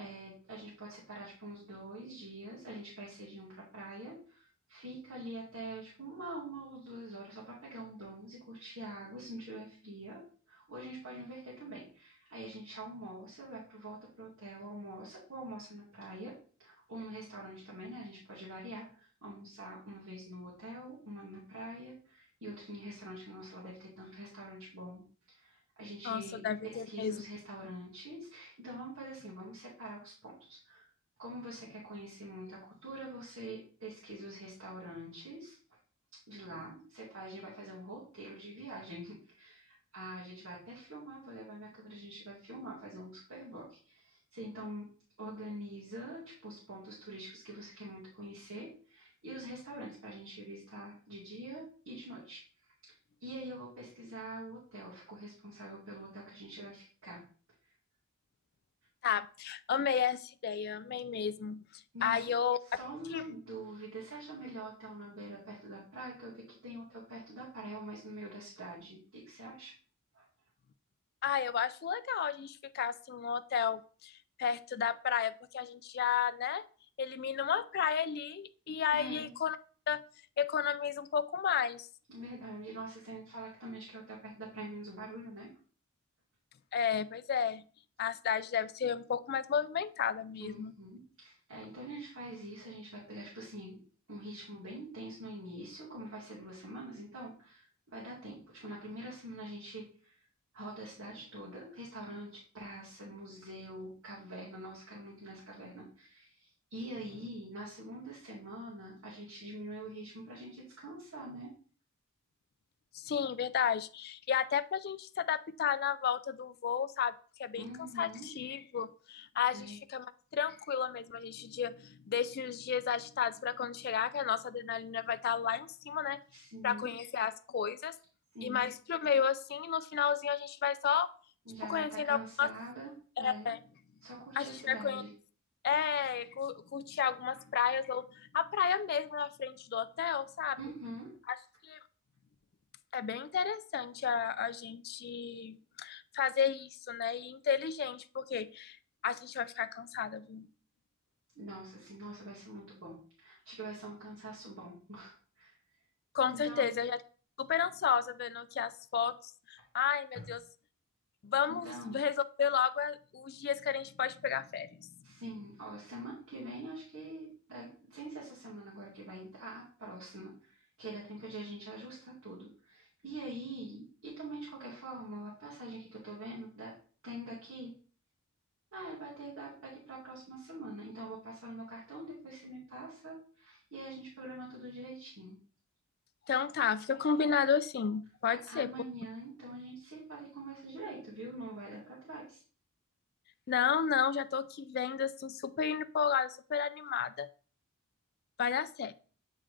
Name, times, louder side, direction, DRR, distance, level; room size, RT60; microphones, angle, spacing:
voice 1, 0.0-10.2 10.5-16.3 16.6-30.9 31.2-35.6 36.3-44.9 45.2-52.4 52.8-57.2 61.9-62.3 62.6-69.7 70.1-70.2 78.9-79.3 82.1-85.5 90.4-93.8 94.1-100.2 100.5-111.5 117.6-118.3 119.5-119.8 126.3-126.9 128.3-128.7 131.5-132.9 133.2-133.5 134.0-135.1 140.6-141.1 151.4-155.6 156.4-156.7 160.1-160.3 161.5-162.0 165.0-176.7 177.0-177.7 178.7-185.4 188.3-192.4, right 1 dB, 75° right, -6 dB, 2.0 m, -45 dB
voice 2, 26.0-27.1 59.0-61.6 62.0-62.6 63.1-63.2 71.2-74.1 74.4-76.6 77.0-79.6 79.9-80.0 80.4-81.9 86.7-87.6 88.0-90.7 112.9-117.1 117.4-117.7 118.0-120.1 120.3-126.2 126.6-127.9 128.4-131.1 131.7-132.5 133.2-133.6 134.4-135.0 135.6-138.1 138.3-140.6 141.3-141.4 141.6-141.8 142.9-148.8 149.0-150.5 156.1-157.0 157.4-159.2 159.5-160.4 161.2-164.9 186.3-188.7 193.5-197.3 198.4-198.9, left 7 dB, 45° left, 14 dB, 0.3 m, -32 dB
8.4 x 3.6 x 3.3 m, 0.40 s
head